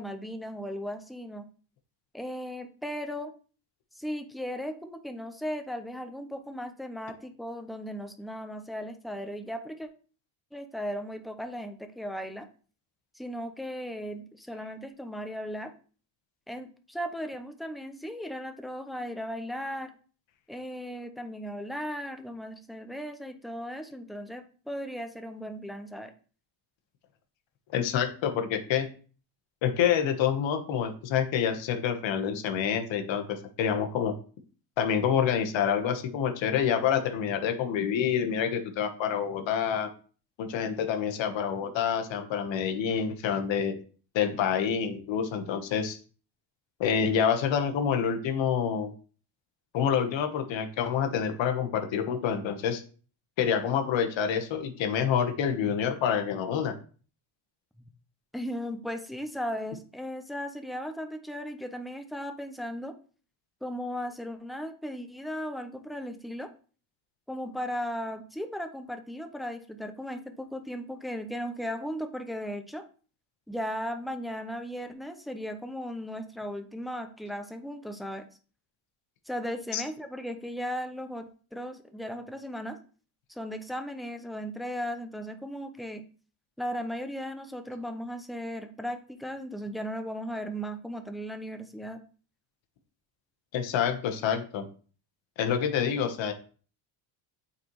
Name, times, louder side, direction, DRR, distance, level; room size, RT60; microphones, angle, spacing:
voice 1, 0.0-1.5 2.1-3.3 4.0-9.9 10.5-12.5 13.2-15.7 16.5-19.9 20.5-26.1 58.3-62.9 63.6-66.5 67.3-72.8 73.5-78.2 79.3-82.8 83.3-86.0 86.6-92.0, equal, ahead, 6 dB, 0.7 m, -36 dB
voice 2, 27.7-28.9 29.6-34.1 34.8-39.9 40.4-43.8 44.1-46.0 46.8-48.9 49.7-52.8 53.4-56.7 79.7-79.8 93.5-94.7 95.4-96.3, left 8 dB, 70° left, 6 dB, 1.2 m, -27 dB
8.3 x 4.2 x 3.1 m, 0.40 s
cardioid pair, 105°, 47 cm